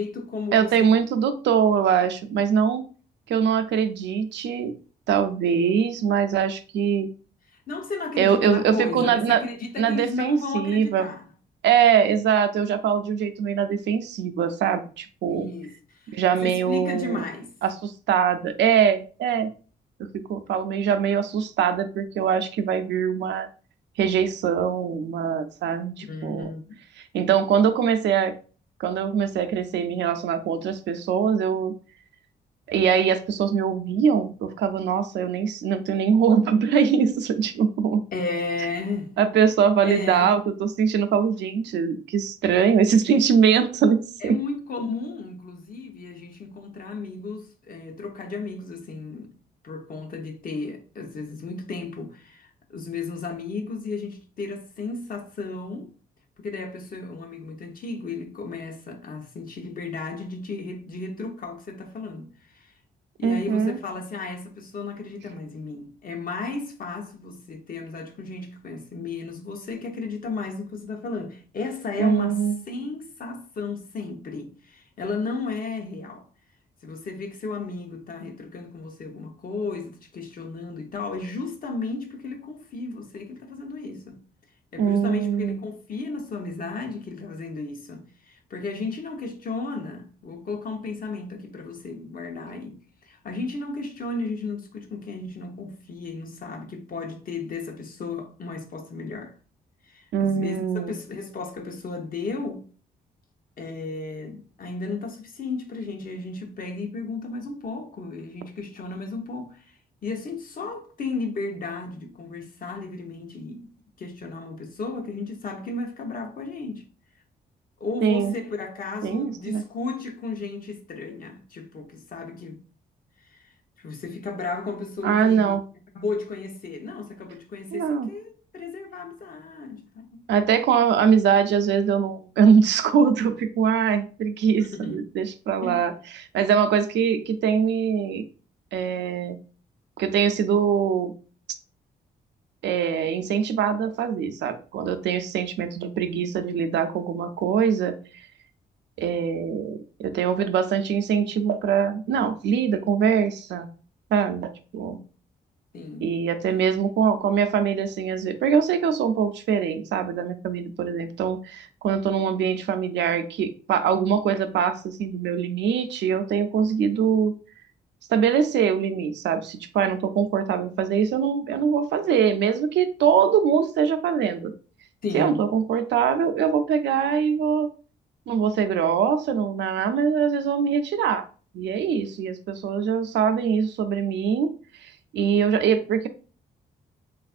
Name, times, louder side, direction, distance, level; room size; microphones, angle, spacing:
voice 1, 0.0-0.9 7.7-11.2 15.3-15.7 16.0-17.5 26.0-26.8 38.1-39.1 39.8-40.3 44.2-49.4 49.6-55.9 56.4-62.7 63.2-72.4 72.7-76.2 76.8-84.2 84.7-92.8 93.1-99.3 99.9-102.7 103.6-109.6 110.0-113.7 114.0-116.8 117.8-122.6 123.3-123.4 123.8-125.5 125.9-130.2 134.6-135.0 135.6-135.8 155.7-156.1 175.0-175.4, left 3 dB, 50° left, 0.8 m, -34 dB
voice 2, 0.5-2.8 3.3-4.7 5.1-7.1 8.2-9.4 9.8-11.1 11.6-15.5 16.1-17.2 17.6-19.5 20.0-23.5 24.0-26.5 27.1-28.4 28.8-31.7 32.7-38.0 39.2-44.0 44.2-44.3 63.2-63.8 72.0-72.6 84.8-85.6 100.1-100.9 118.0-118.3 119.0-119.6 125.0-125.6 127.7-128.1 130.3-138.2 138.7-139.4 140.0-141.1 142.6-148.0 149.0-153.7 154.1-155.0 156.0-167.3 168.1-174.5 175.1-177.7 178.3-181.3 181.5-184.5 184.8-186.1, right 7 dB, 75° right, 0.5 m, -22 dB
3.3 x 2.5 x 2.4 m
supercardioid pair, 65°, 18 cm